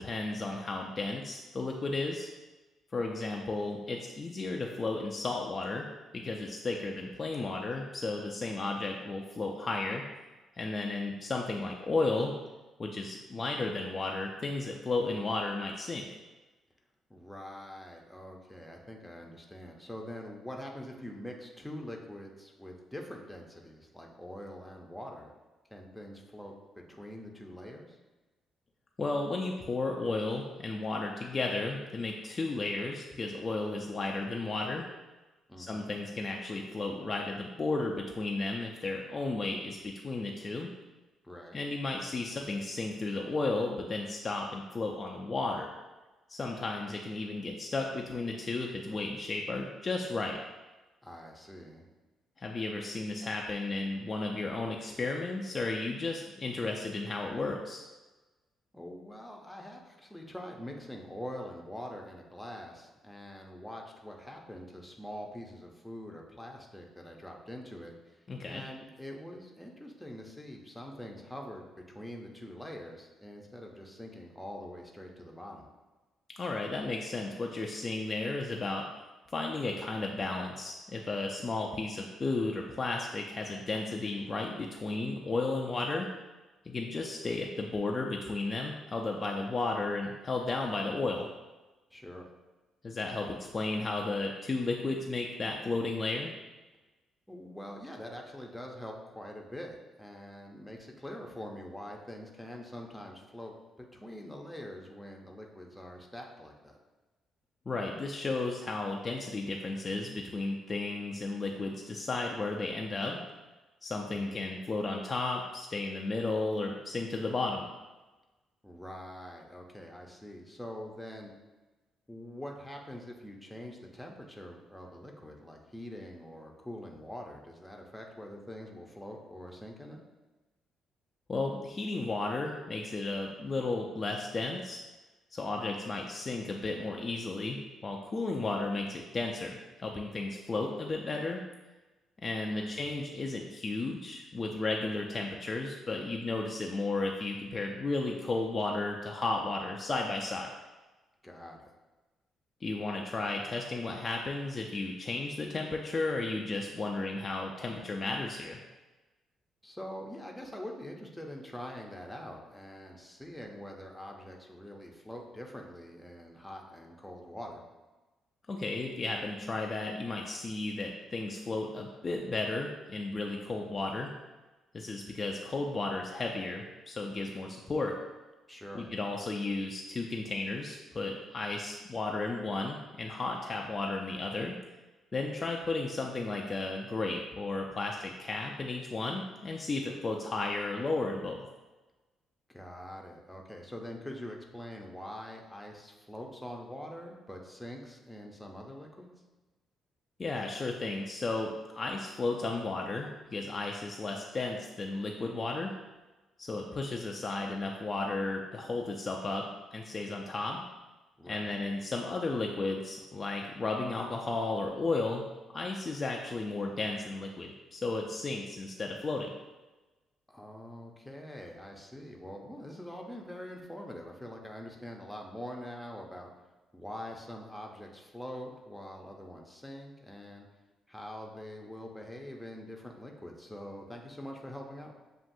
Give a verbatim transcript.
depends on how dense the liquid is. For example, it's easier to float in salt water because it's thicker than plain water, so the same object will float higher. And then in something like oil, which is lighter than water, things that float in water might sink. Right. Okay. I think I understand. So then what happens if you mix two liquids with different densities, like oil and water? Can things float between the two layers? Well, when you pour oil and water together, they make two layers because oil is lighter than water. Some Hmm. things can actually float right at the border between them if their own weight is between the two. Right. And you might see something sink through the oil but then stop and float on the water. Sometimes it can even get stuck between the two if its weight and shape are just right. I see. Have you ever seen this happen in one of your own experiments, or are you just interested in how it works? Oh, well, I have actually tried mixing oil and water in a glass and watched what happened to small pieces of food or plastic that I dropped into it. Okay. And it was interesting to see some things hovered between the two layers instead of just sinking all the way straight to the bottom. All right, that makes sense. What you're seeing there is about finding a kind of balance. If a small piece of food or plastic has a density right between oil and water, it can just stay at the border between them, held up by the water and held down by the oil. Sure. Does that help explain how the two liquids make that floating layer? Well, yeah, that actually does help quite a bit and makes it clearer for me why things can sometimes float between the layers when the liquids are stacked like that. Right, this shows how density differences between things and liquids decide where they end up. Something can float on top, stay in the middle, or sink to the bottom. Right, okay, I see. So then what happens if you change the temperature of the liquid, like heating or cooling water? Does that affect whether things will float or sink in it? Well, heating water makes it a little less dense, so objects might sink a bit more easily, while cooling water makes it denser, helping things float a bit better. And the change isn't huge with regular temperatures, but you'd notice it more if you compared really cold water to hot water side by side. Got it. Do you want to try testing what happens if you change the temperature, or are you just wondering how temperature matters here? So, yeah, I guess I would be interested in trying that out and seeing whether objects really float differently in hot and cold water. Okay, if you happen to try that, you might see that things float a bit better in really cold water. This is because cold water is heavier, so it gives more support. You Sure. could also use two containers, put ice water in one and hot tap water in the other. Then try putting something like a grape or a plastic cap in each one and see if it floats higher or lower in both. Got it. Okay, so then could you explain why ice floats on water but sinks in some other liquids? Yeah, sure thing. So ice floats on water because ice is less dense than liquid water. So it pushes aside enough water to hold itself up and stays on top. And Right. then in some other liquids, like rubbing alcohol or oil, ice is actually more dense than liquid, so it sinks instead of floating. Okay, I see. Well, well, this has all been very informative. I feel like I understand a lot more now about why some objects float while other ones sink and how they will behave in different liquids. So, thank you so much for helping out.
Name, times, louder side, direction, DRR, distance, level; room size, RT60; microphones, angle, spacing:
voice 1, 0.0-2.3 2.9-5.8 6.1-10.0 10.6-12.3 12.8-16.0 29.0-34.8 35.6-40.7 41.5-45.7 46.3-50.4 52.4-57.8 68.3-68.6 76.4-78.8 79.3-86.1 86.6-91.3 92.8-96.3 107.7-113.2 113.8-117.7 131.3-134.8 135.3-141.4 142.2-150.5 152.6-158.6 168.5-174.1 174.7-178.0 178.7-184.6 185.1-191.5 200.2-205.7 206.4-210.6 211.3-215.2 215.5-219.3, left 3 dB, 35° left, 0 dB, 0.4 m, -34 dB
voice 2, 17.1-25.3 25.7-28.0 35.5-35.9 41.2-41.6 51.0-51.9 58.7-75.7 91.9-92.3 97.3-106.8 114.1-114.5 118.6-121.3 122.1-130.0 142.5-142.9 151.2-151.7 159.6-167.6 178.5-178.9 192.5-199.1 211.2-211.5 220.3-226.3 226.7-230.5 230.9-234.9, left 1 dB, 5° left, 0 dB, 0.7 m, -44 dB
7.3 x 2.5 x 2.6 m, 1.1 s
cardioid pair, 90°, 0 cm